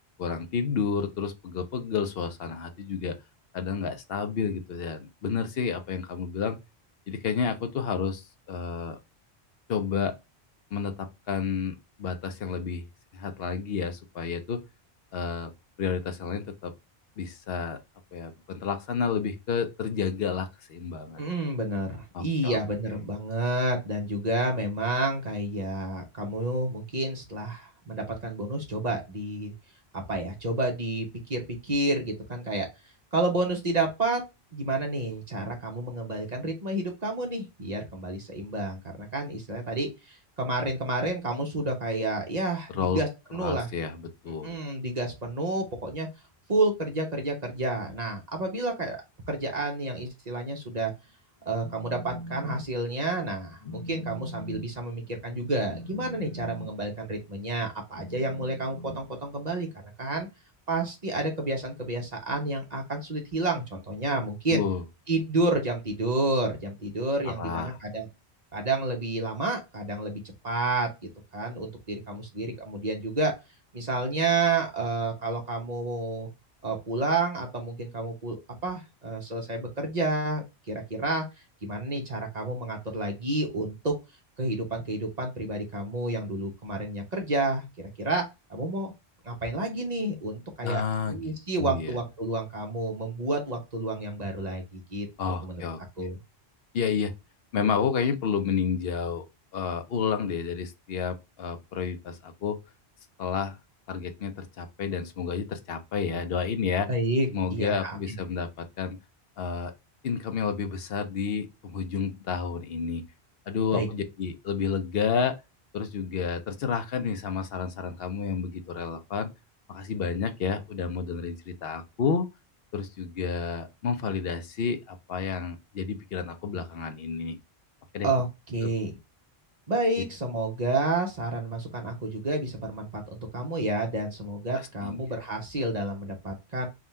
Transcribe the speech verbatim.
kurang tidur, terus pegel-pegel, suasana hati juga kadang nggak stabil gitu dan bener sih apa yang kamu bilang, jadi kayaknya aku tuh harus, eee, coba menetapkan batas yang lebih sehat lagi ya supaya tuh, eee, prioritas yang lain tetap bisa apa ya, bukan terlaksana lebih ke terjagalah keseimbangan. Mhm, bener. Oke Iya, bener oke. banget dan juga memang kayak kamu mungkin setelah mendapatkan bonus coba di apa ya, coba dipikir-pikir gitu kan kayak, kalau bonus didapat, gimana nih cara kamu mengembalikan ritme hidup kamu nih, biar kembali seimbang. Karena kan istilahnya tadi, kemarin-kemarin kamu sudah kayak, yah Terlalu digas penuh keras lah ya, betul. mhm, digas penuh pokoknya full kerja kerja kerja. Nah, apabila kayak pekerjaan yang istilahnya sudah Eee, kamu dapatkan hasilnya, nah mungkin kamu sambil bisa memikirkan juga, gimana nih cara mengembalikan ritmenya, apa aja yang mulai kamu potong-potong kembali, karena kan pasti ada kebiasaan-kebiasaan yang akan sulit hilang. Contohnya mungkin Betul, tidur, jam tidur jam tidur yang di mana parah. kadang kadang lebih lama, kadang lebih cepat gitu kan untuk diri kamu sendiri. Kemudian juga misalnya, eee, kalau kamu, eee, pulang atau mungkin kamu pul apa, eee, selesai bekerja, kira-kira gimana nih cara kamu mengatur lagi untuk kehidupan-kehidupan pribadi kamu yang dulu kemarinnya kerja, kira-kira kamu mau ngapain lagi nih untuk kayak Ah, mengisi gitu ya. waktu-waktu luang kamu, membuat waktu luang yang baru lagi gitu Oke menurut oke. aku. Iya iya. Memang aku kayaknya perlu meninjau, eee, ulang deh dari setiap, eee, prioritas aku setelah targetnya tercapai dan semoga aja tercapai ya, doain ya. Baik, iya, Semoga aku amin. bisa mendapatkan, eee, income yang lebih besar di penghujung tahun ini. Aduh aku Baik, jadi lebih lega, terus juga tercerahkan nih sama saran-saran kamu yang begitu relevan. Makasih banyak ya udah mau dengerin cerita aku, terus juga memvalidasi apa yang jadi pikiran aku belakangan ini. Oke deh kalau oke. gitu. Baik, Iya, semoga saran masukan aku juga bisa bermanfaat untuk kamu ya, dan semoga kamu pastinya. berhasil dalam mendapatkan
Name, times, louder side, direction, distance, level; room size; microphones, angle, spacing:
voice 1, 0.2-3.1 3.5-6.6 7.1-9.0 9.7-10.1 10.7-12.9 13.1-14.6 15.1-15.5 15.8-16.7 17.2-17.8 18.1-21.3 22.1-22.6 42.7-43.0 43.4-44.5 64.5-64.8 67.2-67.8 90.6-91.3 91.6-91.9 95.2-95.8 96.7-97.1 97.5-99.2 99.5-102.6 103.2-103.6 103.9-106.9 107.3-109.0 109.4-109.7 110.0-113.0 113.5-115.4 115.7-119.3 119.7-122.3 122.7-127.4 127.9-128.1 128.6-128.7 134.8-135.0, left 6 dB, 70° left, 0.9 m, -30 dB
voice 2, 21.2-29.5 30.1-32.7 33.1-34.2 34.5-43.7 44.4-46.1 46.5-49.0 49.3-50.9 51.5-59.7 60.0-60.3 60.7-64.7 65.1-68.1 68.5-73.3 73.7-76.3 76.6-81.2 81.6-83.9 84.4-87.7 88.0-88.9 89.2-90.8 91.1-95.1 95.4-95.6 96.0-96.2 106.9-108.2 113.7-113.9 128.0-128.9 129.7-136.7, right 2 dB, 40° right, 1.0 m, -30 dB
Telephone, 51.4-52.7 53.0-53.3 53.6-59.7, equal, 40° left, 0.6 m, -41 dB
3.7 x 2.4 x 4.2 m
omnidirectional pair, 1.1 m